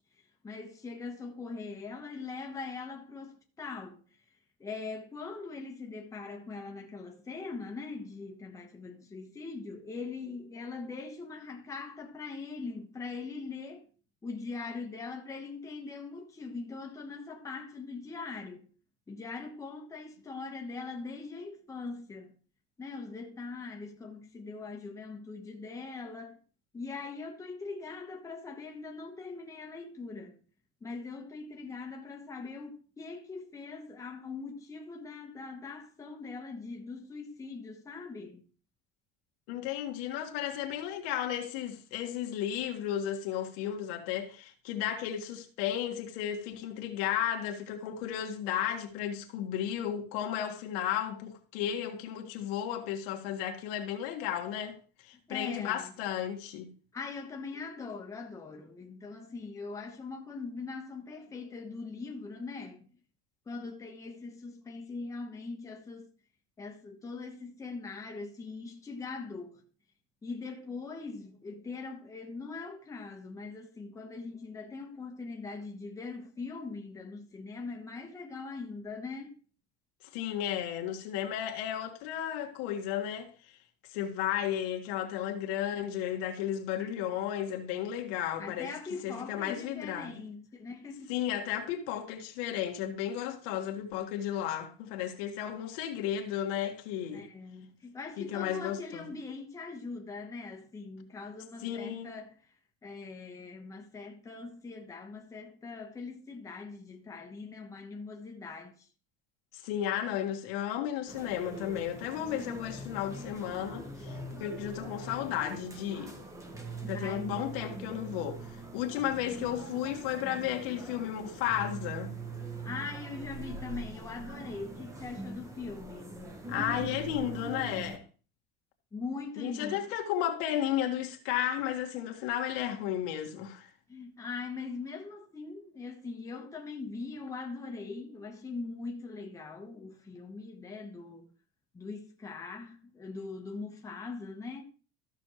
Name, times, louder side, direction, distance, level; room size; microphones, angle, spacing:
voice 1, 0.4-4.0 4.6-13.9 14.2-18.7 19.1-22.3 22.8-26.4 26.7-30.4 30.8-38.4 55.3-55.9 56.9-62.9 63.5-66.1 66.6-69.6 70.2-79.4 88.4-91.1 97.1-102.3 102.8-108.9 116.9-117.4 122.6-126.2 128.9-129.9 133.9-141.3 141.7-144.6, left 4 dB, 10° left, 1.1 m, -41 dB
voice 2, 39.5-54.8 55.0-56.7 80.1-83.6 83.9-88.7 89.0-90.1 91.1-97.2 98.2-99.0 101.6-102.1 109.5-116.2 116.9-122.1 126.5-128.0 129.4-133.7, left 10 dB, 80° left, 1.7 m, -34 dB
sound 1, 111.1-128.0, right 3 dB, 10° right, 1.1 m, -42 dB
14.0 x 6.2 x 3.1 m
cardioid pair, 160°, 29 cm